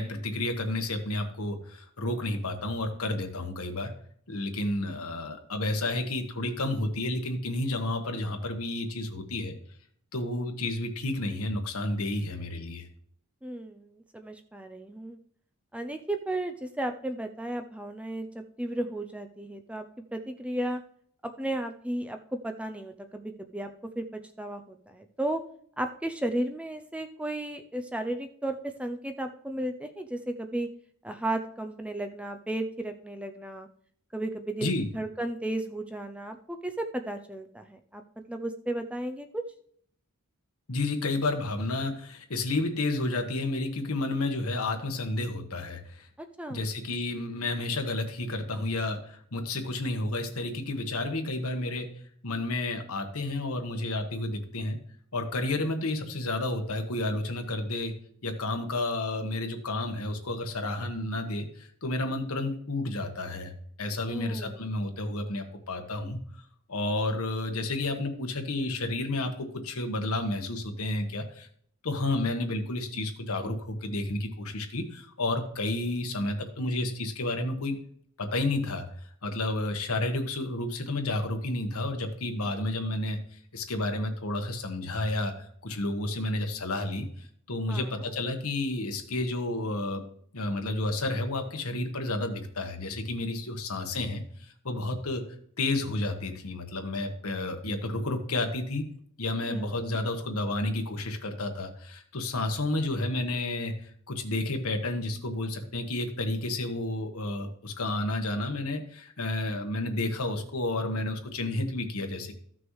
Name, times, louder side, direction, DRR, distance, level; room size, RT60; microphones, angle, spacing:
voice 1, 0.0-3.9 4.3-9.5 10.1-12.9 34.6-34.9 40.7-46.1 46.5-51.9 52.2-54.8 55.1-57.9 58.2-63.5 63.8-66.4 66.7-71.5 71.8-77.8 78.2-78.8 79.2-90.0 90.3-95.2 95.6-98.9 99.2-112.3, left 2 dB, 70° left, 5 dB, 1.3 m, -31 dB
voice 2, 13.4-15.2 15.7-19.8 20.1-20.8 21.2-22.2 22.4-23.7 24.0-25.4 25.8-30.7 31.0-33.7 34.1-38.0 38.3-39.4 46.2-46.7 64.1-64.6 87.7-87.9 99.5-100.0, right 1 dB, 5° right, 6 dB, 0.5 m, -34 dB
14.5 x 6.1 x 3.2 m, 0.62 s
head